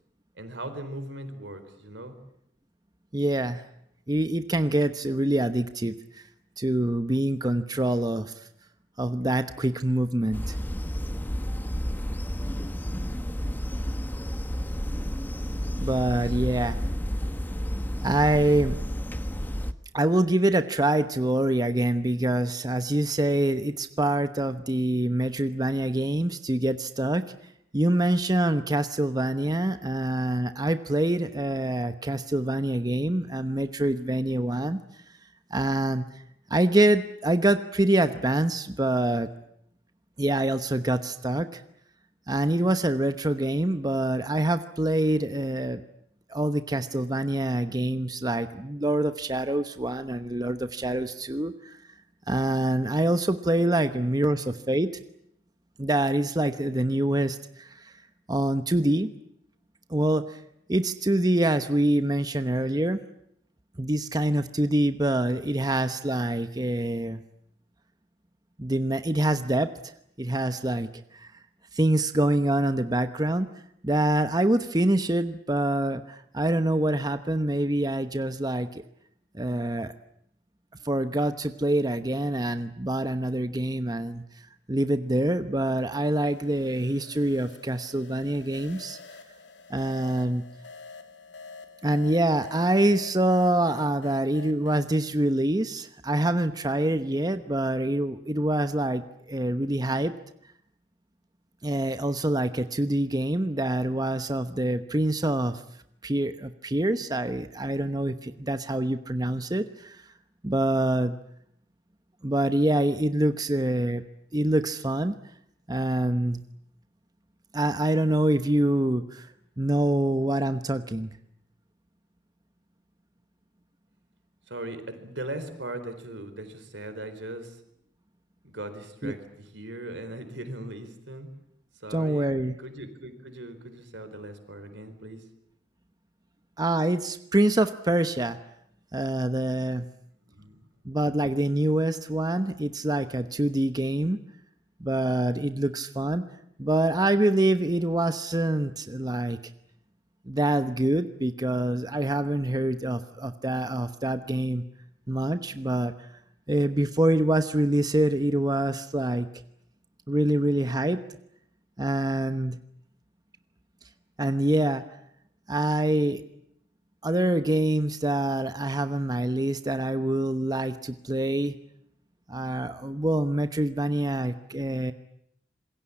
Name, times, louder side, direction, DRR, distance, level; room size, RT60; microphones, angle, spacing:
voice 1, 0.4-2.2 16.2-16.3 124.5-127.6 128.4-131.3 131.8-132.3 132.6-135.3 140.2-140.7, right 1 dB, 90° right, 9 dB, 4.3 m, -39 dB
voice 2, 3.1-3.6 4.1-6.2 6.6-8.4 9.0-10.6 15.8-16.8 18.0-18.7 19.9-27.2 27.7-34.8 35.5-36.0 36.5-39.3 40.2-41.6 42.3-45.8 46.3-51.8 52.3-54.9 55.8-57.9 58.3-59.1 59.9-60.4 60.7-63.0 63.8-67.2 68.6-69.7 70.2-70.9 71.1-71.3 71.7-73.5 73.8-78.8 79.3-79.9 80.8-84.2 84.7-89.0 89.7-90.4 91.8-99.0 99.3-100.1 101.6-105.6 106.0-110.0 110.4-111.2 112.2-114.0 114.3-115.1 115.7-116.4 117.5-119.3 119.6-121.1 129.0-129.1 131.9-132.5 136.6-138.4 138.9-139.9 140.8-144.2 144.8-146.2 146.6-149.4 150.3-154.6 155.1-155.9 156.5-159.3 160.1-161.0 161.8-162.6 164.2-164.8 165.5-166.2 167.0-171.6 172.3-174.9, right 1 dB, 20° right, 10 dB, 1.0 m, -25 dB
sound 1, 10.3-19.7, equal, 10° left, 1.1 m, -31 dB
sound 2, 85.8-94.9, left 4 dB, 80° left, 2.4 m, -47 dB
26.5 x 22.0 x 8.6 m, 0.74 s
head